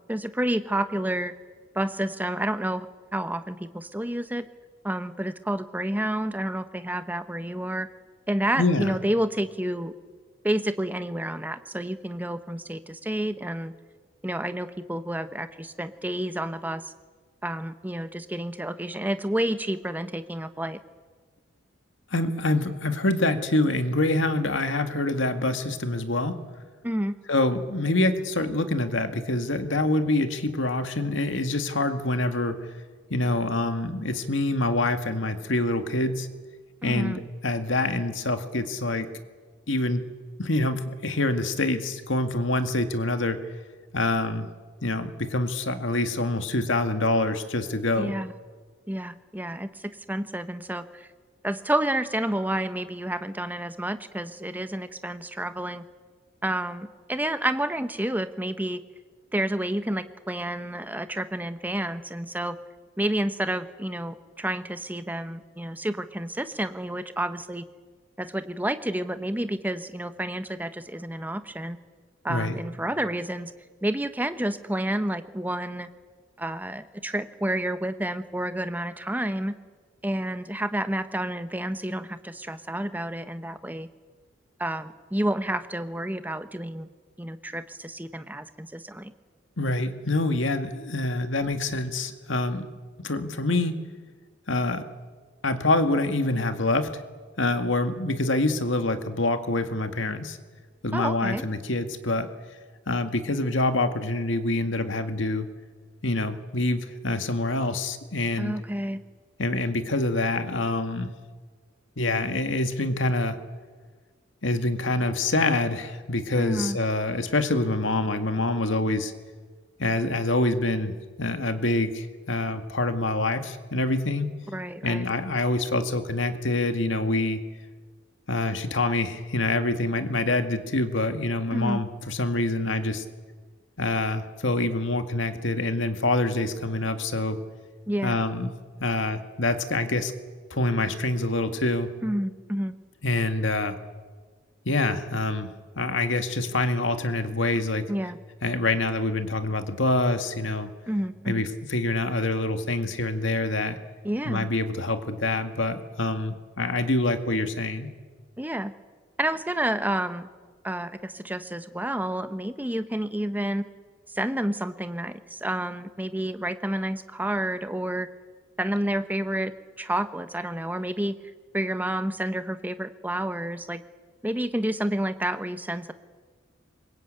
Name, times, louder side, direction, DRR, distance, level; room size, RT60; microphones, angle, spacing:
voice 1, 0.1-1.3 1.7-2.9 3.1-4.5 4.8-7.9 8.3-9.9 10.4-13.7 14.2-16.9 17.4-20.8 26.8-27.2 36.8-37.2 48.0-48.3 48.9-51.1 51.4-55.8 56.4-58.8 59.3-62.6 63.0-67.6 68.2-71.8 72.2-73.5 73.8-75.9 76.4-79.5 80.0-83.9 84.6-86.9 87.2-89.1 100.9-101.4 108.4-109.0 116.3-116.8 124.5-125.0 131.5-131.8 137.9-138.2 142.0-142.8 147.9-148.2 150.9-151.4 154.0-154.5 158.4-158.7 159.2-160.3 160.6-163.7 164.1-168.1 168.6-169.5 169.8-171.1 171.5-173.8 174.2-175.9, right 1 dB, 10° right, 10 dB, 1.0 m, -29 dB
voice 2, 8.6-8.9 22.1-26.4 27.3-32.6 33.1-36.3 36.8-39.1 39.7-40.0 40.4-43.4 43.9-44.5 44.8-48.1 72.3-72.6 89.6-92.7 93.0-93.7 94.5-94.8 95.4-96.9 97.4-100.4 100.8-102.3 102.9-105.5 106.0-108.6 109.4-111.1 112.0-113.4 114.4-119.1 119.8-120.9 121.2-124.3 124.8-127.4 128.3-133.0 133.8-137.4 138.0-138.5 138.8-140.1 140.5-141.9 143.0-143.8 144.7-145.5 145.8-147.9 148.4-150.7 151.3-153.8 154.3-157.9, left 2 dB, 80° left, 8 dB, 1.9 m, -26 dB
25.0 x 22.0 x 8.9 m, 1.5 s
head